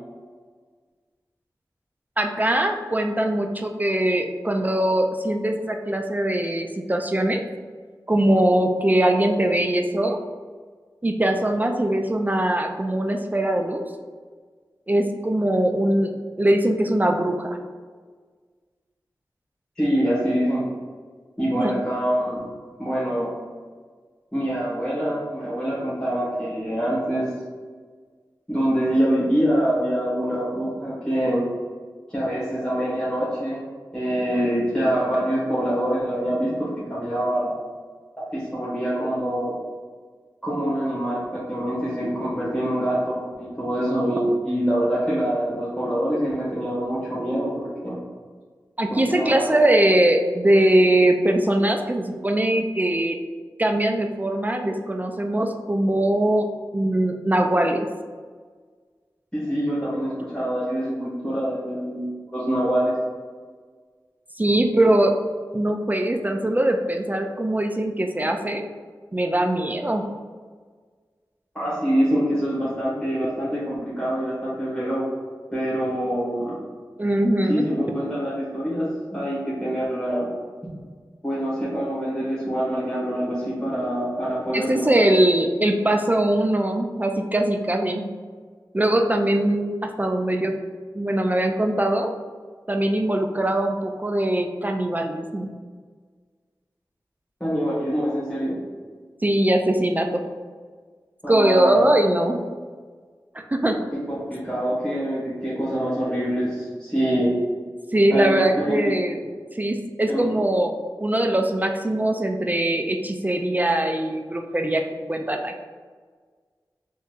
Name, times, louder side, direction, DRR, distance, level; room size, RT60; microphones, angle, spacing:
voice 1, 2.2-7.4 8.1-10.2 11.0-13.8 14.9-16.1 16.4-17.6 21.5-21.8 48.8-53.2 53.6-56.5 56.7-57.9 64.4-65.1 65.5-68.6 69.1-70.0 77.0-77.6 84.5-88.1 88.7-90.5 90.9-92.1 92.7-95.5 99.2-100.2 101.3-102.4 103.3-103.8 107.9-109.3 109.5-110.7 111.0-114.8 115.1-115.6, right 1 dB, 20° right, 4 dB, 0.3 m, -21 dB
voice 2, 19.8-20.6 21.4-22.4 22.8-23.3 24.3-27.3 28.5-31.4 32.1-33.6 33.9-37.5 38.3-39.5 40.4-48.0 48.9-49.6 59.3-62.9 71.5-75.1 75.5-76.6 77.5-80.3 81.2-85.0 97.4-98.6 101.2-101.8 103.9-107.3 108.1-108.8 110.1-110.3, equal, 10° left, -10 dB, 1.5 m, -25 dB
4.3 x 3.0 x 2.5 m, 1.5 s
wide cardioid pair, 50°, 8 cm